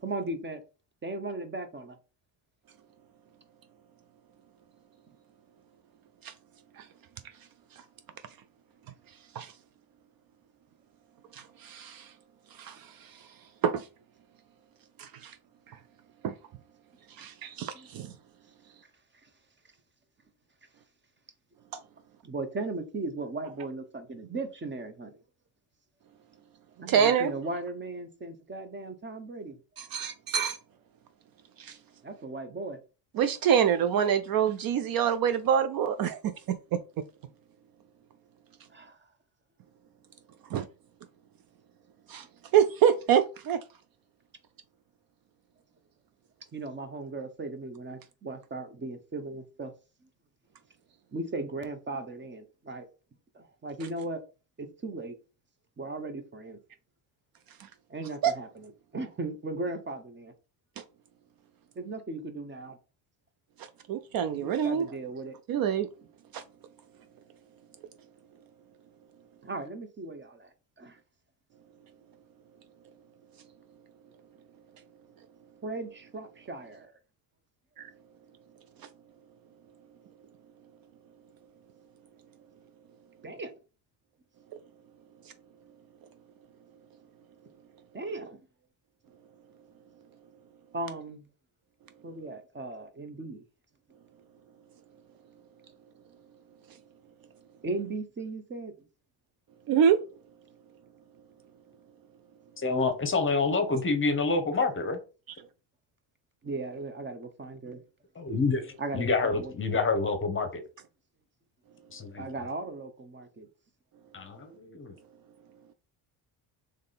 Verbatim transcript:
Come on, defense. They ain't running it back on us. Boy, Tanner McKee is what white boy looks like in a dictionary, honey. Tanner? I've been a whiter man since goddamn Tom Brady. That's a white boy. Which Tanner? The one that drove Jeezy all the way to Baltimore? You know, my homegirl say to me when I, when I start being silly and stuff, we say grandfathered in, right? Like, you know what? It's too late. We're already friends. Ain't nothing happening. We're grandfathered in. There's nothing you could do now. He's trying to get rid of me. To deal with it. Too late. All right, let me see where y'all at. Fred Shropshire. Damn. Damn. Um, where we at? Uh, N B. N B C, you said? Mm-hmm. So, it's only on local T V in the local market, right? Yeah, I gotta go find her. Oh, you did. I gotta you got her. You got her local market. I got all the local markets. Uh,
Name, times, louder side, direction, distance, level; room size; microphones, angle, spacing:
voice 1, 0.0-0.6 1.0-2.0 17.7-17.9 19.2-19.3 22.2-25.1 26.8-29.6 32.0-32.8 38.7-39.0 46.5-49.7 51.1-52.9 53.3-54.2 54.6-55.2 55.8-56.6 57.9-60.3 61.8-62.8 64.4-65.4 69.4-70.5 70.8-71.0 75.6-76.9 83.2-83.5 87.9-88.4 90.7-91.2 92.0-93.4 97.6-98.7 106.4-107.8 108.8-109.9 112.2-113.5, right 2 dB, 25° right, 0.8 m, -37 dB
voice 2, 11.3-12.1 12.5-13.3 13.6-13.9 15.0-15.4 15.7-15.8 16.2-16.3 17.2-18.1 21.7-21.8 26.9-27.3 29.8-30.6 31.6-31.8 33.2-36.8 40.5-40.7 42.1-42.3 42.5-43.6 58.2-58.3 60.8-60.9 63.6-64.8 65.5-65.9 66.3-66.4 77.8-77.9 99.7-100.0, right 8 dB, 50° right, 0.5 m, -26 dB
voice 3, 102.6-105.0 108.2-108.7 108.9-110.6 111.9-112.2 114.1-114.9, left 3 dB, 25° left, 0.9 m, -27 dB
3.5 x 3.3 x 4.1 m
cardioid pair, 110°, 46 cm